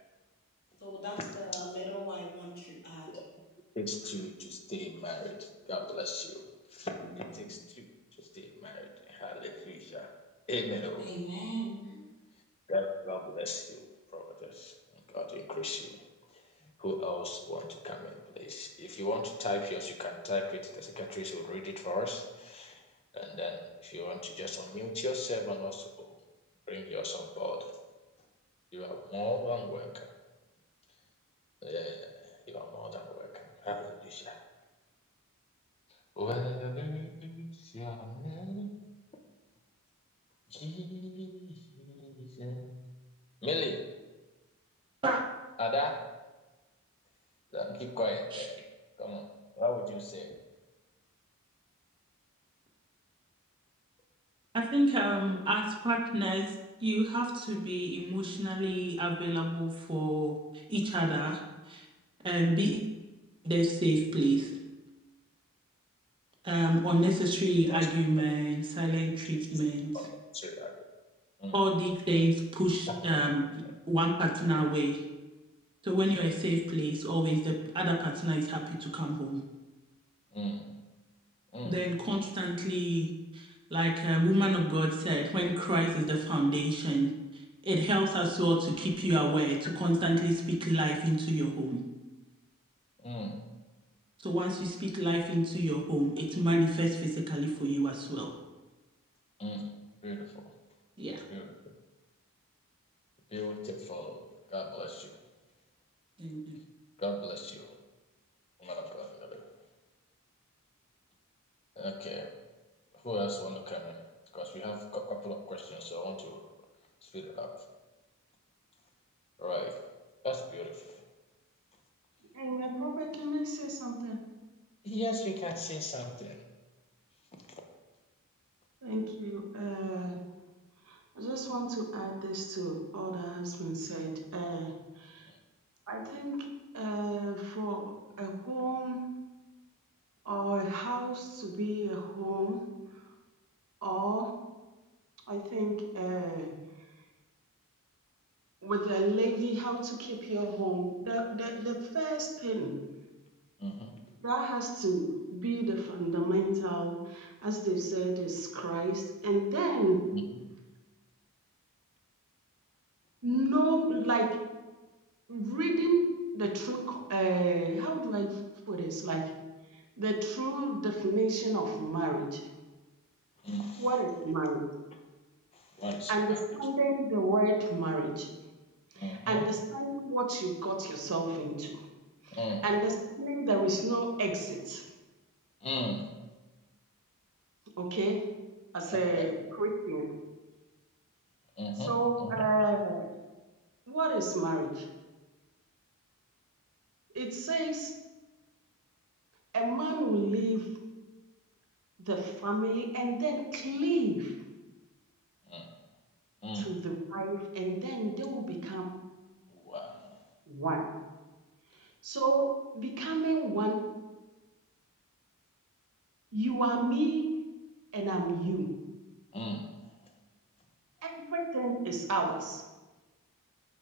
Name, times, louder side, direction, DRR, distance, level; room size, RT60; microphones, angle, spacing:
voice 1, 0.8-3.2 7.0-7.5 11.0-12.1, right 1 dB, 45° left, -4 dB, 1.8 m, -40 dB
voice 2, 3.8-6.4 6.7-7.8 8.3-10.1 10.5-11.1 12.7-13.9 14.1-14.7 15.1-16.0 16.8-22.8 23.1-26.2 26.7-27.7 28.7-30.1 31.6-34.4 36.2-38.7 40.5-42.8 43.4-43.8 45.6-45.9 47.5-48.6 49.0-49.2 49.6-50.3 67.6-67.9 69.9-70.0 70.3-70.7 71.4-71.6 73.1-73.2 80.3-80.7 81.5-81.8 93.0-93.4 99.4-99.7 100.0-100.4 101.3-101.5 103.3-105.2 107.0-107.7 108.6-109.5 111.8-112.3 113.0-114.0 114.3-116.4 117.0-117.5 119.4-119.8 120.2-121.0 124.8-126.4 153.6-153.9 160.1-160.2 173.4-173.9 175.8-176.6 179.0-179.5 182.4-182.7 185.6-186.1 188.9-189.4 191.6-191.9 192.2-192.5 205.5-205.7 206.4-206.7 209.5-210.2 219.3-219.7, left 1 dB, 25° left, 4 dB, 0.6 m, -37 dB
voice 3, 54.5-56.5 56.8-61.4 61.7-61.9 62.2-62.8 63.4-64.5 66.4-70.1 71.5-75.0 75.8-79.4 81.6-87.1 87.6-91.8 94.2-98.3 101.0-101.2 106.2-106.6, right 1 dB, 20° right, 1 dB, 0.8 m, -29 dB
voice 4, 122.3-124.2 128.8-130.2 131.1-134.7 135.0-135.2 135.9-136.4 136.7-137.8 138.2-139.0 140.3-142.6 143.8-144.3 145.3-146.5 148.6-152.7 154.2-160.0 163.2-164.3 165.3-166.1 166.3-168.4 168.7-169.2 170.0-172.4 173.8-174.6 176.1-178.3 179.0-181.8 182.3-184.8 187.8-188.2 188.7-190.1 191.9-193.1 193.9-194.8 197.1-197.9 199.5-200.7 202.1-204.3 206.5-208.9 210.5-210.9 212.0-212.5 212.7-213.8 216.3-217.3 217.9-218.7 221.0-222.6, right 2 dB, 85° right, 3 dB, 0.9 m, -31 dB
6.5 x 3.4 x 4.6 m, 1.1 s
head